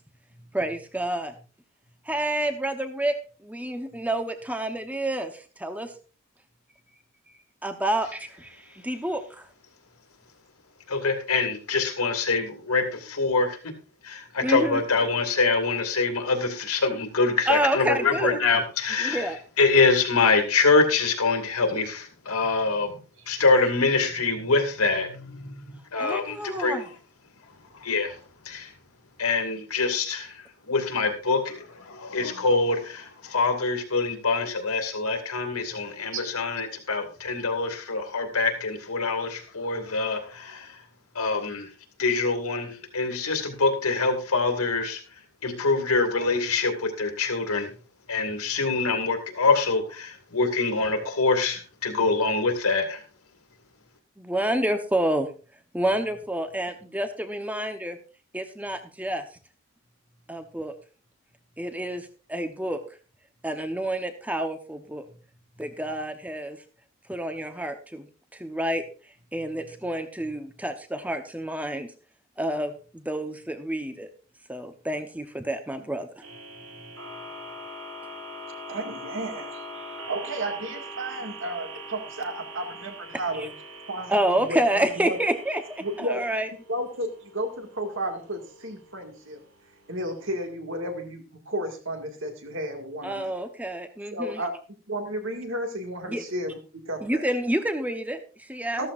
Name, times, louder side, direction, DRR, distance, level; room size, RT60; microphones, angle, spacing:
voice 1, 0.5-1.3 2.0-5.9 7.6-9.5 14.4-14.8 17.5-18.4 19.0-19.4 26.0-26.9 54.2-55.3 55.7-58.0 58.3-59.2 60.3-60.7 61.6-62.8 63.4-65.1 65.6-66.6 67.1-68.1 68.3-71.9 72.4-74.1 74.5-76.3 83.3-83.5 84.1-86.5 93.0-94.4 96.1-96.2 97.0-98.9, right 1 dB, 5° right, 7 dB, 1.0 m, -29 dB
voice 2, 10.9-13.7 14.0-19.3 19.6-22.9 23.3-26.8 27.7-28.7 29.2-40.8 41.1-41.7 42.0-47.7 48.1-53.0, left 4 dB, 80° left, 4 dB, 2.4 m, -25 dB
sound 1, 76.2-90.5, equal, 80° right, 4.3 m, -43 dB
voice 3, 78.7-83.5 83.9-85.2 85.8-86.2 86.7-89.4 89.9-93.3 94.1-94.5 94.9-97.2 98.8-98.9, right 1 dB, 55° right, 4 dB, 2.1 m, -33 dB
14.0 x 13.5 x 2.6 m, 0.36 s
head